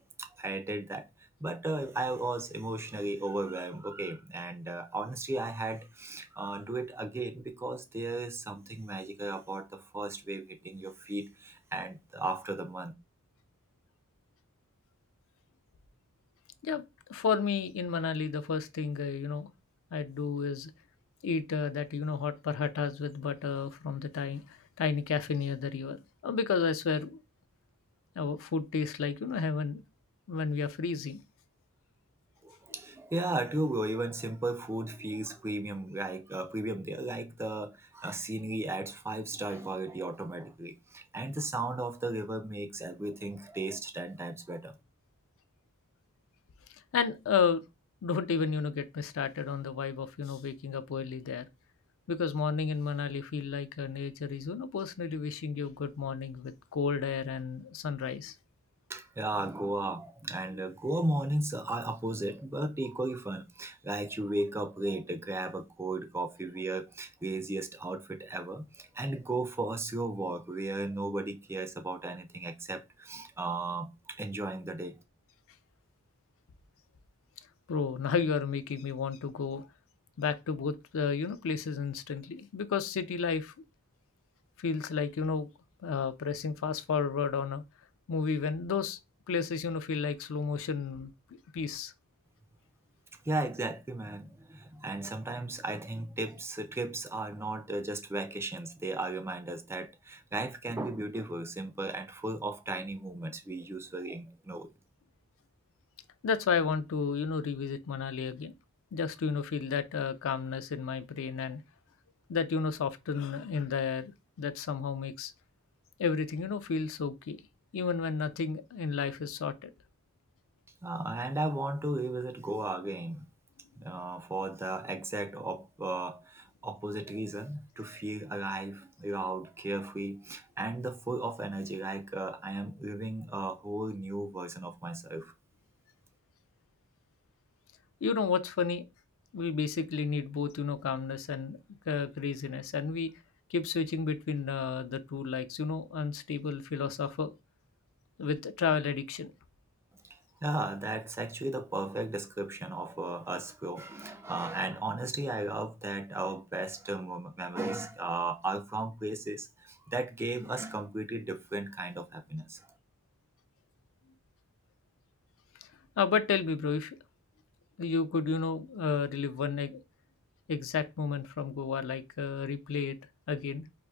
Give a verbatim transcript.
I did that, but uh, I was emotionally overwhelmed. Okay, and uh, honestly, I had uh, do it again because there is something magical about the first wave hitting your feet, and after the month. Yeah, for me in Manali, the first thing uh, you know I do is eat uh, that you know hot parathas with butter from the tiny tiny cafe near the river. Uh, because I swear our food tastes like you know heaven when we are freezing. Yeah, true, bro. Even simple food feels premium, like uh, premium there. Like the uh, scenery adds five star quality automatically, and the sound of the river makes everything taste ten times better. And uh, don't even you know get me started on the vibe of you know waking up early there, because morning in Manali feel like uh, nature is you know personally wishing you good morning with cold air and sunrise. Yeah, Goa. And uh, Goa mornings are opposite, but equally fun. Like you wake up late, grab a cold coffee, wear laziest outfit ever, and go for a slow walk where nobody cares about anything except uh, enjoying the day. Bro, now you are making me want to go back to both uh, you know places instantly, because city life feels like you know uh, pressing fast forward on a movie when those places you know feel like slow motion piece. Yeah, exactly, man. And sometimes I think tips trips are not uh, just vacations; they are reminders that life can be beautiful, simple, and full of tiny moments we usually ignore. That's why I want to you know revisit Manali again, just to you know feel that uh, calmness in my brain, and that you know soften in the air that somehow makes everything you know feels okay even when nothing in life is sorted. Uh, and I want to revisit Goa again uh, for the exact op- uh, opposite reason to feel alive, loud, carefree, and the full of energy like uh, I am living a whole new version of myself. You know what's funny? We basically need both, you know, calmness and uh, craziness, and we keep switching between uh, the two, likes, you know, unstable philosopher with travel addiction. Yeah, that's actually the perfect description of uh, us, bro. Uh, and honestly, I love that our best uh, mem- memories uh, are from places that gave us completely different kind of happiness. Uh, but tell me, bro, if you could, you know, uh, relive one e- exact moment from Goa, like uh, replay it again,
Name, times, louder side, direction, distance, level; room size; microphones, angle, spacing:
voice 1, 0.2-1.1 1.4-12.9 32.4-44.8 58.9-75.0 93.2-104.7 120.8-123.2 123.8-135.3 150.1-162.6, right 2 dB, 10° right, 0.3 m, -35 dB
voice 2, 17.1-19.5 19.9-20.7 21.2-27.2 28.2-29.8 30.3-31.2 46.9-47.6 48.0-51.4 52.1-58.3 77.7-79.7 80.2-83.5 84.6-85.5 85.8-87.6 88.1-89.0 89.3-91.1 91.5-91.9 106.2-108.5 108.9-111.6 112.3-114.1 114.4-115.3 116.0-117.4 117.7-119.7 138.0-138.8 139.3-141.6 141.9-143.1 143.5-147.3 148.2-149.3 166.0-167.0 167.8-169.8 170.5-173.0 173.3-173.7, left 5 dB, 65° left, 0.4 m, -32 dB
4.7 x 2.5 x 2.3 m
head